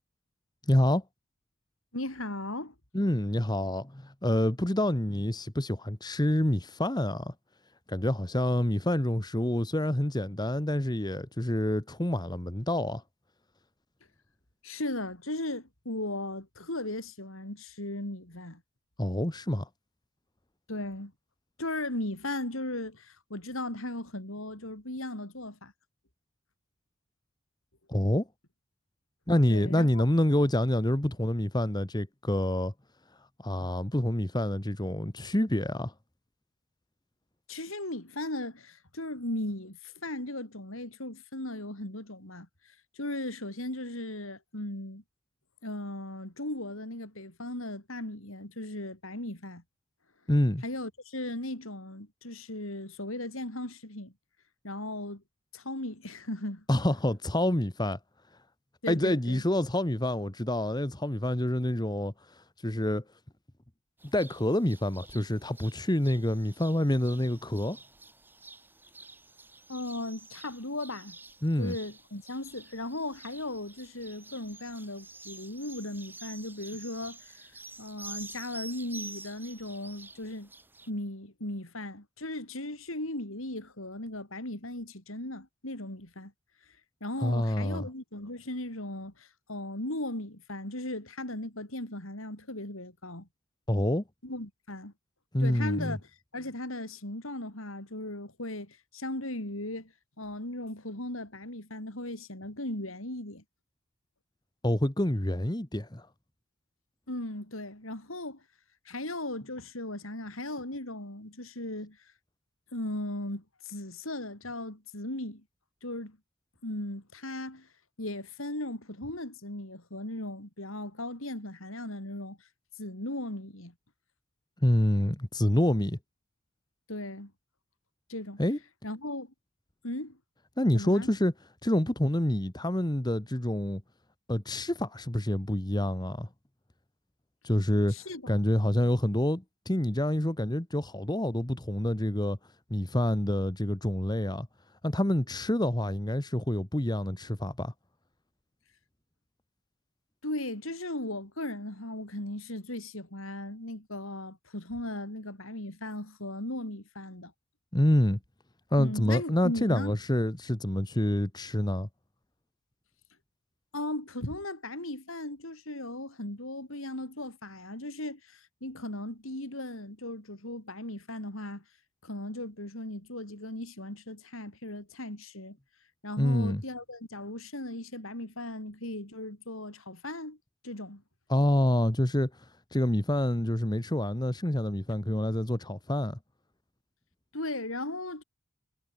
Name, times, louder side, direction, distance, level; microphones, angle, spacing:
voice 1, 0.7-1.0 2.9-7.3 7.9-13.0 19.0-19.7 27.9-28.3 29.3-32.7 33.4-35.9 50.3-50.6 56.7-58.0 58.9-63.0 64.0-67.8 71.4-71.7 87.2-87.9 93.7-94.0 95.3-96.0 104.6-106.1 124.6-126.0 128.4-128.6 130.6-131.3 131.6-133.8 134.3-136.3 137.4-138.0 138.3-142.4 142.7-144.5 144.8-147.7 157.7-158.2 158.7-161.9 176.2-176.6 181.3-182.3 182.7-186.2, left 1 dB, 20° left, 1.4 m, -27 dB
voice 2, 1.9-2.7 14.6-18.6 20.7-21.1 21.6-25.7 29.5-30.0 37.5-45.0 45.6-49.6 50.6-54.1 54.6-55.2 55.5-56.6 58.8-59.4 69.7-71.2 71.6-77.5 77.8-80.5 80.9-86.3 87.0-93.3 94.2-94.9 95.4-96.0 96.3-99.9 100.2-103.4 107.1-108.4 108.9-112.0 112.7-115.4 115.8-116.2 116.6-117.7 118.0-122.4 122.8-123.7 126.9-127.3 128.1-128.4 128.8-129.3 129.8-130.2 130.7-131.1 137.9-138.3 150.2-157.3 158.8-160.0 163.7-171.6 172.0-175.6 176.0-180.4 180.6-181.0 187.3-188.2, left 1 dB, 80° left, 6.1 m, -37 dB
sound 1, 64.0-80.9, right 3 dB, 10° right, 7.6 m, -49 dB
head